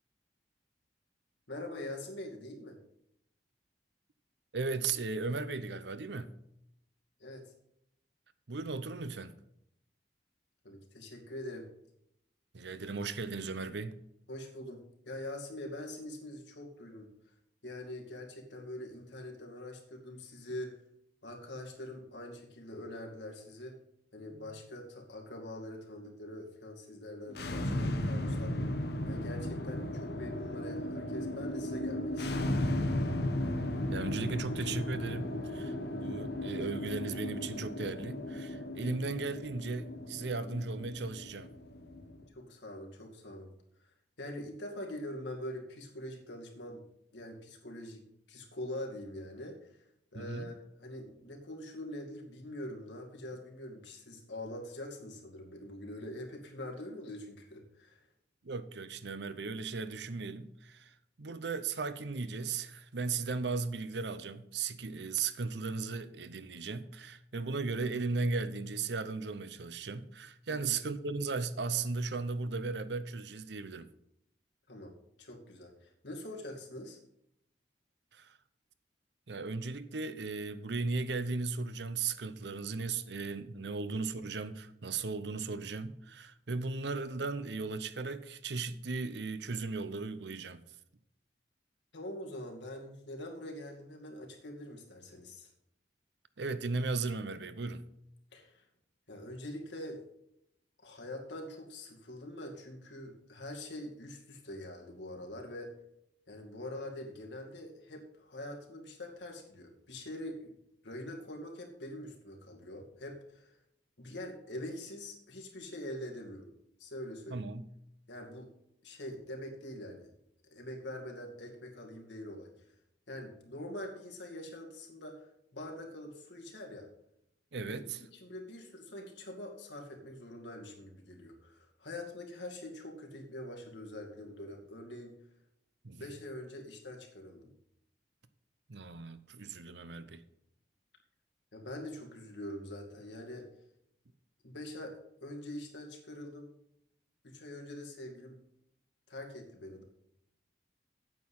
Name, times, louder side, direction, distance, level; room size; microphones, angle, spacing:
voice 1, 1.5-2.7 7.2-7.4 10.6-11.7 14.3-17.1 17.6-20.7 21.2-23.8 24.1-28.6 29.1-32.5 42.3-43.5 44.2-46.8 47.1-49.9 50.1-50.5 50.8-58.1 70.5-70.8 74.7-74.9 75.2-77.0 91.9-95.5 98.3-98.6 99.1-100.0 100.8-105.7 106.3-110.5 110.8-113.6 114.0-116.5 116.8-117.5 118.1-118.5 118.8-120.1 120.5-122.7 123.1-126.9 127.6-135.2 135.9-137.5 141.5-143.5 144.4-146.5 147.2-148.4 149.1-149.8, left 1 dB, 80° left, 2.4 m, -44 dB
voice 2, 4.5-6.3 8.5-9.3 12.5-14.0 24.3-24.6 33.9-41.5 50.1-50.5 58.4-73.9 78.1-78.3 79.3-90.6 96.4-97.9 117.3-117.7 127.5-128.1 135.8-136.0 138.7-140.2, right 4 dB, 70° right, 0.8 m, -36 dB
sound 1, 27.3-42.2, left 1 dB, 65° left, 1.2 m, -35 dB
9.1 x 8.4 x 5.5 m
head